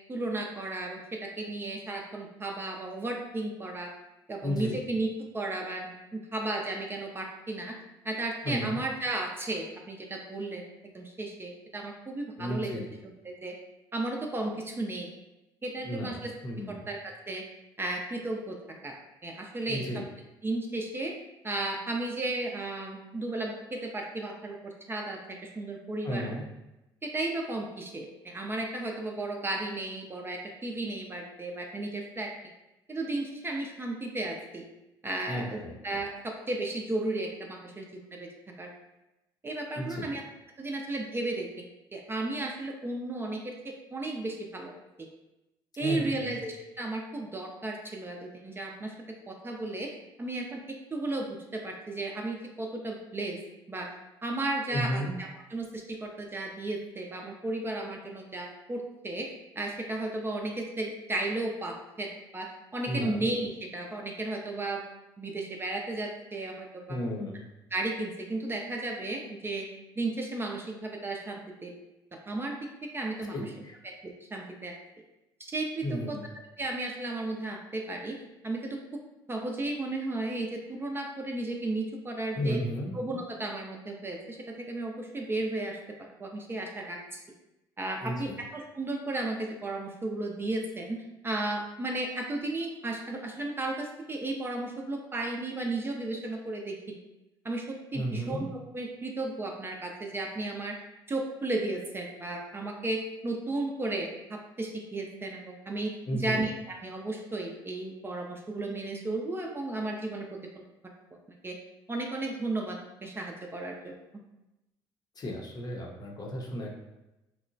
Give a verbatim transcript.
তুলনা করা এবং সেটাকে নিয়ে সারাক্ষণ ভাবা বা ওভার থিংক করা এবং জি। নিজেকে নিচু করা বা ভাবা যে আমি কেন পারছি না। আ তার চেয়ে হুম। আমার যা আছে আপনি যেটা বললেন একদম শেষে সেটা আমার খুবই ভালো উম লেগেছে জি। শুনতে যে আমারও তো কম কিছু নেই। সেটার জন্য না, আসলে হুম। সৃষ্টিকর্তার কাছে আ কৃতজ্ঞ থাকা। এ আসলেই জি। সবকিছু দিন শেষে আ আমি যে আ দুবেলা খেতে পারছি, মাথার উপর ছাদ আছে, একটা সুন্দর পরিবার হুম। আছে। সেটাই বা কম কিসে? এ আমার একটা হয়তোবা বড় গাড়ি নেই, বড় একটা টিভি নেই বাড়িতে বা একটা নিজের ফ্ল্যাট নেই। কিন্তু দিন শেষে আমি শান্তিতে আছি। আ একদম। যেটা সবচেয়ে বেশি জরুরি একটা মানুষের জীবনে বেঁচে থাকার জন্য। এই ব্যাপারগুলো না জি। আমি এত এতদিন আসলে ভেবে দেখিনি যে আমি আসলে অন্য অনেকের চেয়ে অনেক বেশি ভালো আছি। এই একদম। রিয়ালাইজেশন টা আমার খুব দরকার ছিল এতদিন যে আপনার সাথে কথা বলে আমি এখন একটু হলেও বুঝতে পারছি যে আমি যে কতটা ব্লেসড বা আমার যা হুম, হুম। আছে, আমার জন্য সৃষ্টিকর্তা যা দিয়েছে বা আমার পরিবার আমার জন্য যা করছে আ সেটা হয়তোবা অনেকে চে চাইলেও পাচ্ছে না বা অনেকের না। নেই সেটা। অনেকের হয়তোবা বিদেশে বেড়াতে যাচ্ছে, হয়তোবা নতুন হুম। গাড়ি কিনছে। কিন্তু দেখা যাবে যে দিন শেষে মানসিকভাবে তারা শান্তিতে নেই। তো আমার দিক থেকে আমি তো জি। মানসিকভাবে এট লিস্ট শান্তিতে আছি। সেই হুম। কৃতজ্ঞতাটা যদি আমি আসলে আমার মধ্যে আনতে পারি, আমি কিন্তু খুব সহজেই মনে হয় এই যে তুলনা করে নিজেকে নিচু করার যে হুম, হুম। প্রবণতাটা আমার মধ্যে হয়েছে সেটা থেকে আমি অবশ্যই বের হয়ে আসতে পারব। আমি সেই আশা রাখছি। আ আপনি জি। এত সুন্দর করে আমাকে যে পরামর্শগুলো দিয়েছেন, আ মানে এতদিনই আস আসলে আমি কারো কাছ থেকে এই পরামর্শগুলো পাইনি বা নিজেও বিবেচনা করে দেখিনি। আমি সত্যি হুম, হুম। ভীষণ রকমের কৃতজ্ঞ আপনার কাছে যে আপনি আমার চোখ খুলে দিয়েছেন বা আমাকে নতুন করে ভাবতে শিখিয়েছেন এবং আমি জানি জি। যে আমি অবশ্যই এই পরামর্শগুলো মেনে চলব এবং আমার জীবনে প্রতিফলন ঘটাবো। আপনাকে অনেক, অনেক ধন্যবাদ আমাকে সাহায্য করার জন্য। জি, আসলে আপনার কথা শুনে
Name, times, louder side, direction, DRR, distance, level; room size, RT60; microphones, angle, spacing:
voice 1, 0.1-3.9 4.3-5.1 5.3-7.8 8.0-10.7 10.9-12.7 13.2-13.5 13.9-15.1 15.6-16.3 16.7-17.4 17.8-18.6 18.8-18.9 19.2-19.9 20.4-21.1 21.4-26.3 27.0-32.3 32.9-34.6 35.0-37.9 38.1-38.3 38.6-38.7 39.4-40.2 40.6-45.1 45.8-48.9 49.3-49.9 50.2-50.6 50.9-53.4 53.7-53.9 54.2-59.3 59.6-64.9 65.2-67.0 67.7-69.7 70.0-71.7 72.3-72.6 72.8-73.5 73.8-74.8 75.4-76.2 76.6-78.2 78.4-79.0 79.3-82.6 82.9-87.2 87.8-91.0 91.2-97.0 97.4-100.8 101.1-110.4 111.4-111.6 111.9-113.9, right 2 dB, 20° right, 1 dB, 0.4 m, -34 dB
voice 2, 4.4-4.8 8.4-8.8 12.4-12.9 15.8-16.9 19.7-20.0 26.0-26.4 35.3-35.8 39.8-40.1 45.8-46.4 54.7-55.1 62.9-63.2 66.9-67.4 73.3-73.7 75.8-76.3 82.4-82.9 88.0-88.4 97.9-98.5 106.1-106.4 115.2-116.8, equal, 40° left, 0 dB, 0.7 m, -33 dB
2.9 x 2.1 x 2.6 m, 0.96 s
supercardioid pair, 65°, 10 cm